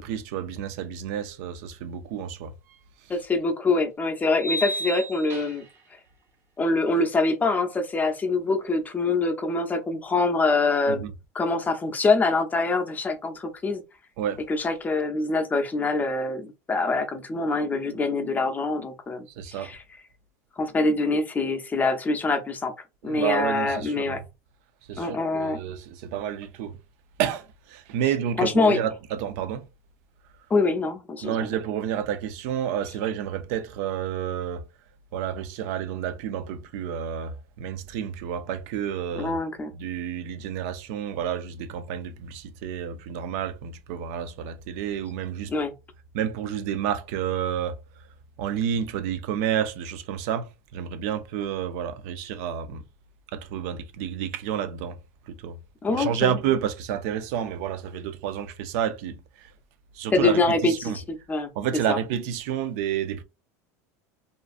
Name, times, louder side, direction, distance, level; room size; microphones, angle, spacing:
voice 1, 0.0-2.5 10.9-11.1 14.2-14.4 19.3-19.7 23.0-24.2 24.9-26.8 27.2-29.7 31.2-34.7 35.1-39.4 39.7-45.5 46.1-47.8 48.4-52.8 53.3-55.0 55.3-55.6 55.9-59.5 59.9-61.0 61.6-63.2, right 9 dB, 65° right, 0.4 m, -30 dB
sound 1, 2.7-2.8 4.4-5.8, equal, 30° right, 0.7 m, -32 dB
voice 2, 3.1-5.6 6.6-11.0 11.3-13.8 14.5-19.8 20.6-22.7 23.0-24.2 25.0-25.6 28.4-28.8 30.5-31.3 39.2-39.7 45.5-45.7 55.8-56.4 60.1-61.0 61.3-61.5 61.9-62.0, left 3 dB, 20° left, 0.6 m, -24 dB
2.5 x 2.3 x 2.4 m
supercardioid pair, 105°, 9 cm